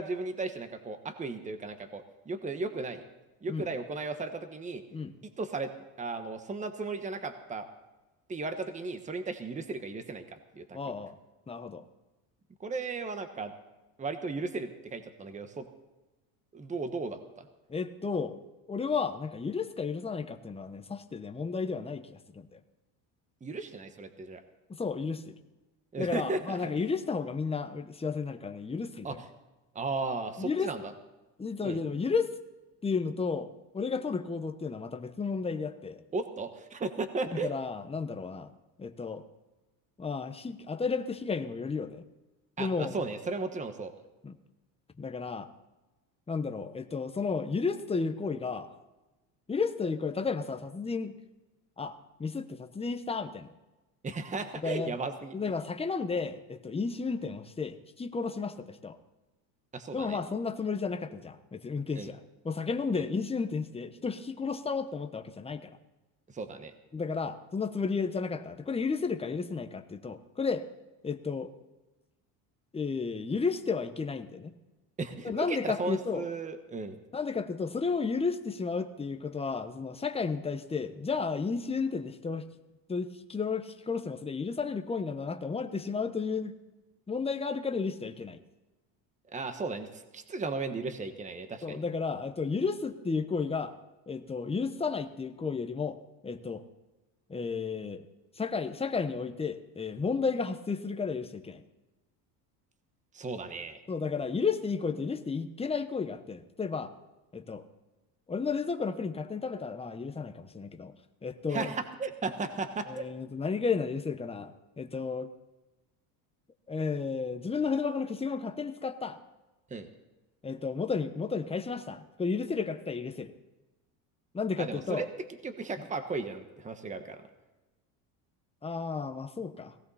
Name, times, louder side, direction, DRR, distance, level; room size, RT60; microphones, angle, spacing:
voice 1, 0.0-3.0 3.4-4.8 5.4-5.7 6.0-7.7 8.3-10.8 12.6-13.5 14.0-15.7 16.5-17.5 23.4-24.4 25.9-26.7 29.0-29.2 29.7-30.9 31.6-31.8 36.1-37.5 42.6-43.9 54.0-55.3 59.7-60.2 61.9-62.1 63.0-63.1 66.3-66.7 75.0-77.0 89.3-91.8 103.1-103.8 111.5-113.1 119.7-119.9 124.6-125.1 125.4-127.2, right 3 dB, 15° right, 9 dB, 1.2 m, -35 dB
voice 2, 10.7-11.1 11.5-11.8 17.7-18.4 18.7-22.6 24.7-25.3 26.0-29.2 30.4-30.7 31.4-32.3 32.8-33.5 33.7-36.0 37.3-38.5 38.8-39.2 40.0-42.0 42.6-43.0 44.2-44.3 45.0-45.5 46.3-48.7 49.5-51.1 51.8-53.5 54.6-54.9 55.3-59.0 59.9-65.8 66.9-70.7 71.0-71.5 72.7-74.5 75.2-76.2 77.1-82.5 82.9-86.5 87.1-88.4 91.6-93.7 94.1-96.0 96.2-96.6 97.3-98.0 98.4-101.6 103.9-106.9 107.3-107.6 108.3-110.9 111.2-111.7 112.9-115.3 116.7-119.2 120.4-123.3 124.3-125.1 125.8-125.9 128.6-129.7, left 5 dB, 15° left, 8 dB, 1.0 m, -33 dB
18.5 x 16.5 x 4.2 m, 1.1 s
cardioid pair, 125°, 44 cm